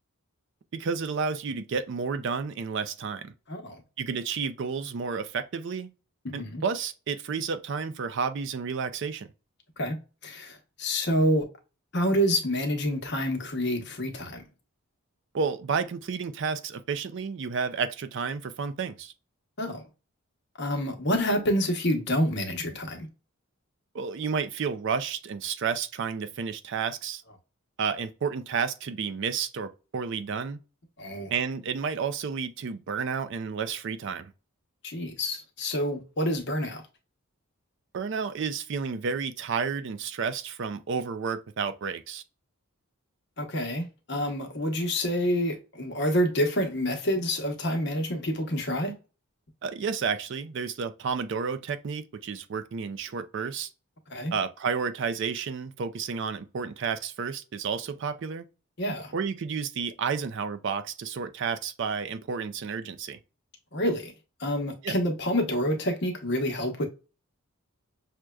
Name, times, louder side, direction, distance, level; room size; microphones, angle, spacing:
voice 1, 0.7-3.3 4.0-5.9 6.3-9.3 15.3-19.1 23.9-27.2 27.8-30.6 31.3-34.3 37.9-42.2 49.6-53.7 54.3-58.4 59.1-63.2 64.8-64.9, right 5 dB, 55° right, 0.4 m, -31 dB
voice 2, 6.2-6.6 9.8-10.0 10.2-11.4 11.9-14.4 19.6-19.8 20.6-23.1 31.0-31.3 34.8-36.8 43.4-48.9 54.1-54.3 58.8-59.1 63.7-64.1 64.4-66.9, equal, 50° left, 0.8 m, -28 dB
6.1 x 2.2 x 2.2 m
head